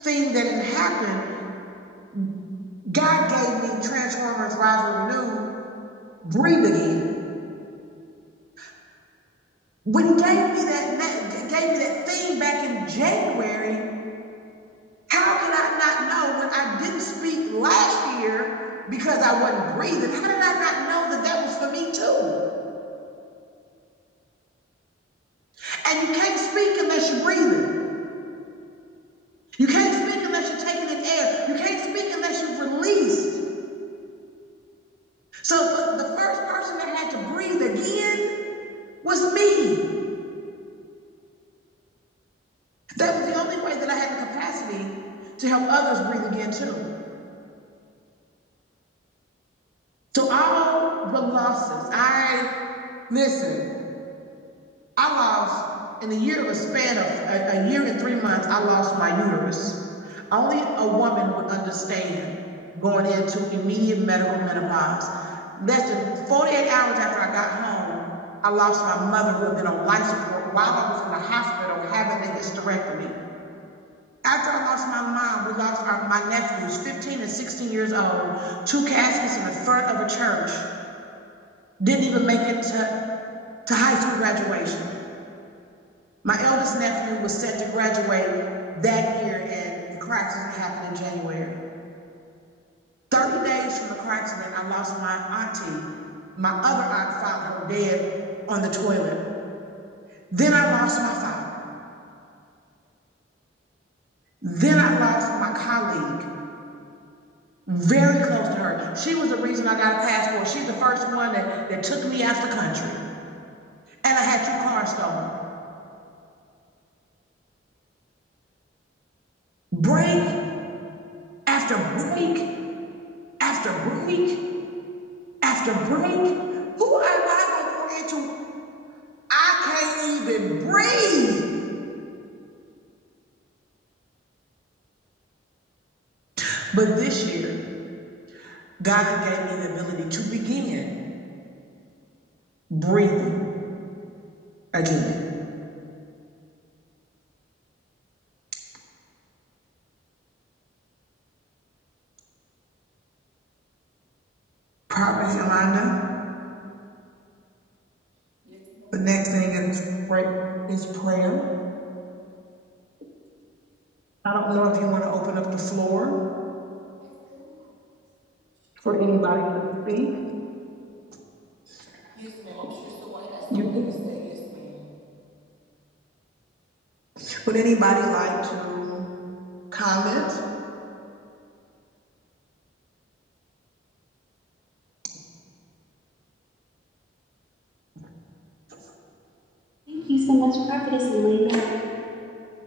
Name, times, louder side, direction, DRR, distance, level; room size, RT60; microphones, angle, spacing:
voice 1, 0.0-1.2 2.1-2.3 2.8-5.5 6.2-7.1 8.6-8.7 9.8-13.8 15.1-18.5 18.9-22.4 25.6-27.7 29.6-33.3 35.3-38.3 39.0-39.8 43.0-44.9 45.4-46.9 50.1-52.5 53.1-53.7 55.0-55.6 56.0-59.7 60.0-62.3 62.7-68.0 68.4-73.1 74.2-80.6 81.8-82.9 83.7-84.9 86.2-88.3 88.7-91.6 93.1-95.8 96.4-98.0 98.5-99.2 100.3-101.4 104.4-106.1 107.7-113.0 114.0-115.3 119.7-120.3 121.5-122.4 123.4-124.4 125.4-126.2 126.5-128.3 129.3-131.5 136.4-137.6 138.3-141.0 142.7-143.5 144.7-145.2 154.9-156.0 158.9-159.7 160.1-160.3 160.7-161.4 164.2-166.1 168.8-169.5 169.8-170.2 171.7-171.8 173.5-173.7 177.2-179.1 179.7-180.4, right 1 dB, 55° right, 1 dB, 1.3 m, -22 dB
voice 2, 158.4-159.0 167.0-167.7 172.1-174.9, right 1 dB, 75° right, -4 dB, 2.2 m, -40 dB
voice 3, 189.9-191.7, left 1 dB, 25° right, -3 dB, 1.8 m, -22 dB
8.9 x 6.4 x 7.9 m, 2.6 s
head